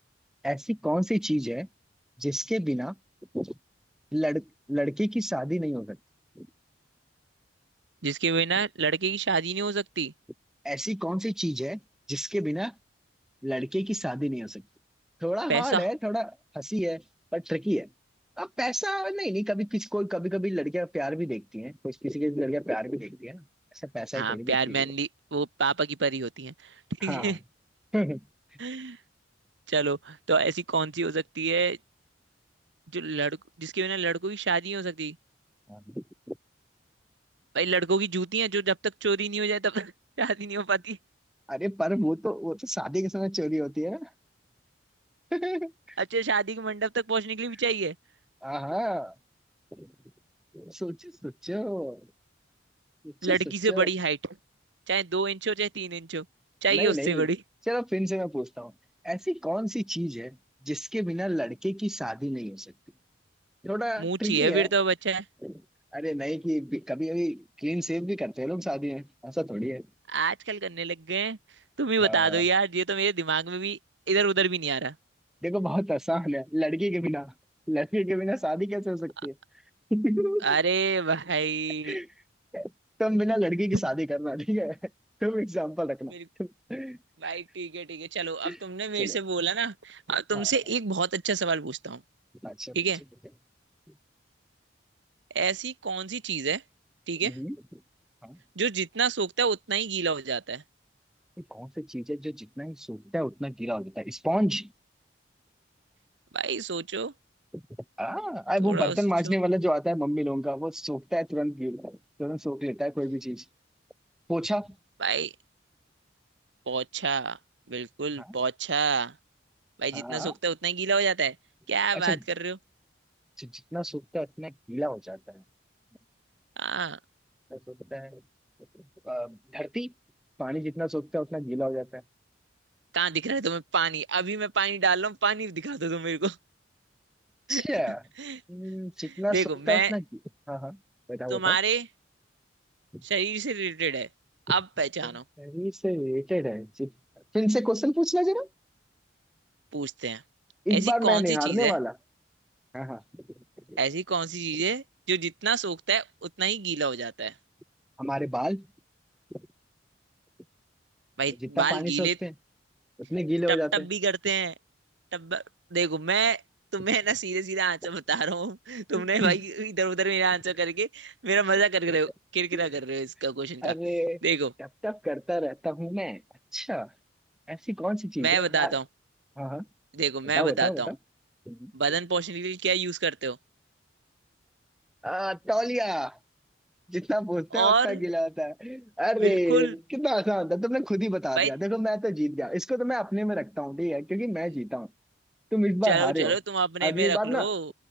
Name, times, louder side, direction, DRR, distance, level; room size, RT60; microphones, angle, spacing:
voice 1, 0.4-1.7 2.2-2.9 3.3-3.5 4.1-6.0 6.4-6.5 10.6-11.8 12.1-12.7 13.4-14.6 15.2-17.0 17.3-17.9 18.4-23.4 23.8-24.8 27.0-27.3 27.9-28.2 35.7-36.4 41.5-44.1 45.3-45.7 48.4-49.1 49.7-49.9 50.5-52.0 53.0-53.4 53.7-53.9 56.7-57.3 57.7-58.7 59.0-60.4 60.7-62.7 63.6-64.7 65.4-65.5 65.9-69.8 72.0-72.4 75.4-77.3 77.7-79.3 79.9-80.6 81.8-82.1 82.5-82.7 83.0-84.9 85.2-86.1 86.4-87.0 88.4-88.6 89.0-89.2 90.3-90.5 92.4-92.8 97.2-97.6 98.2-98.4 101.4-104.7 107.5-107.6 108.0-113.4 114.3-114.7 119.9-120.3 121.9-122.2 123.4-125.4 127.5-128.2 129.0-129.9 130.4-132.0 137.5-138.0 138.5-140.0 140.5-140.8 141.1-141.6 142.9-143.0 145.4-146.9 147.3-148.5 150.7-151.9 152.7-153.2 153.7-153.8 158.0-158.7 161.4-162.3 163.1-163.9 168.9-169.4 172.5-172.7 173.6-174.2 174.8-176.2 176.5-176.9 177.5-178.7 179.4-179.7 180.3-181.0 181.5-181.7 185.0-186.2 186.9-194.9 195.5-196.3 196.8-197.5, equal, 5° right, 0.9 m, -29 dB
voice 2, 8.0-10.1 15.5-15.9 24.1-26.5 27.0-27.4 28.6-29.0 29.7-31.8 32.9-35.2 37.5-39.9 40.2-41.0 46.0-47.9 53.2-54.2 54.9-56.2 56.6-57.4 64.0-65.2 70.1-71.4 71.8-73.8 74.1-74.9 80.4-82.0 83.7-83.8 86.1-86.2 87.2-92.0 92.7-93.0 95.3-96.6 97.1-97.4 98.6-100.6 106.3-107.1 108.6-109.0 109.2-109.3 115.0-115.3 116.7-117.4 117.7-119.1 119.8-121.3 121.7-122.6 126.6-127.0 132.9-136.4 137.5-137.6 138.2-138.4 139.0-139.9 141.3-141.9 143.0-144.1 144.5-145.2 149.7-150.2 150.7-151.8 153.8-157.3 161.2-162.2 163.5-164.5 165.1-165.4 165.7-166.4 166.7-173.7 174.2-174.5 178.2-178.8 179.9-180.9 181.7-183.4 187.5-188.0 189.2-189.7 191.4-191.5 195.8-197.7, right 5 dB, 90° right, 1.1 m, -27 dB
open air
head